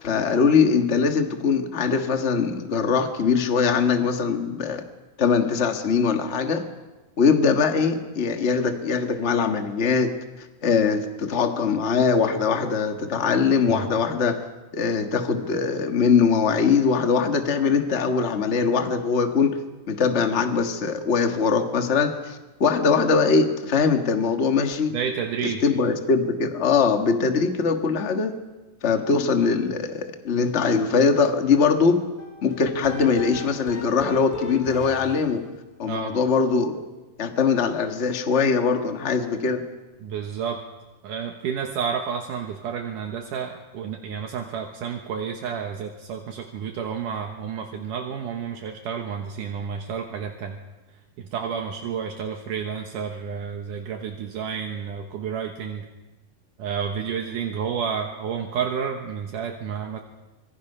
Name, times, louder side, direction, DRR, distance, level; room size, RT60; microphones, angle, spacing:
voice 1, 0.0-4.8 5.2-6.6 7.2-10.1 10.4-14.4 14.7-19.6 19.9-24.9 25.4-28.3 28.8-32.0 32.4-35.4 35.8-36.8 37.2-39.6, left 5 dB, 70° left, 5 dB, 0.6 m, -22 dB
voice 2, 24.9-25.6 35.9-36.2 40.0-40.6 41.0-50.6 51.2-55.9 56.6-60.0, right 7 dB, 70° right, 3 dB, 2.7 m, -30 dB
sound 1, 32.2-35.5, left 2 dB, 15° left, 2.1 m, -38 dB
25.5 x 23.5 x 5.6 m, 1.2 s
omnidirectional pair, 4.0 m